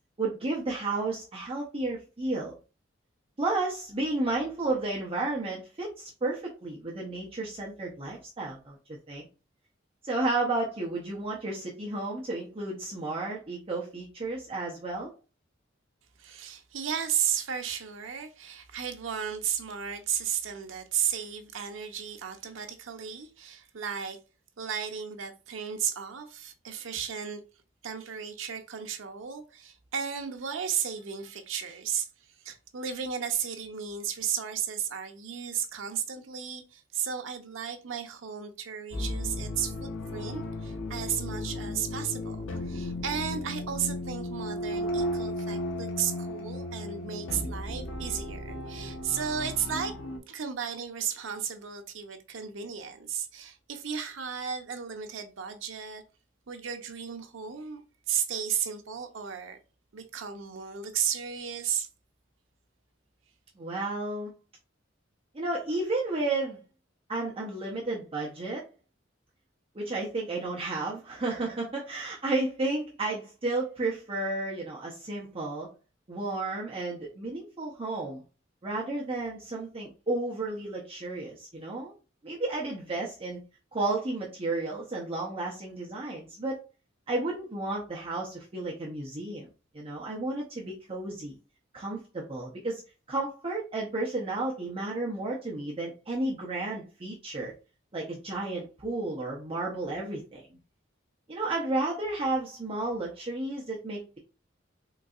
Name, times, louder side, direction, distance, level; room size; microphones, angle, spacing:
voice 1, 0.2-2.5 3.4-8.8 9.1-9.3 10.0-15.1 63.6-64.3 65.3-66.6 67.1-68.6 69.7-75.7 76.1-78.2 78.6-81.9 82.2-83.4 83.7-86.6 87.1-89.5 89.7-91.4 91.7-92.8 93.1-97.5 97.9-100.5 101.3-104.2, right 2 dB, 30° right, 0.7 m, -32 dB
voice 2, 16.2-24.2 24.6-27.4 27.8-32.1 32.4-49.9 50.3-56.0 56.5-57.8 58.1-59.6 59.9-61.9, right 8 dB, 85° right, 0.6 m, -34 dB
sound 1, 38.9-50.2, left 1 dB, 90° left, 0.8 m, -35 dB
3.9 x 2.6 x 2.4 m
head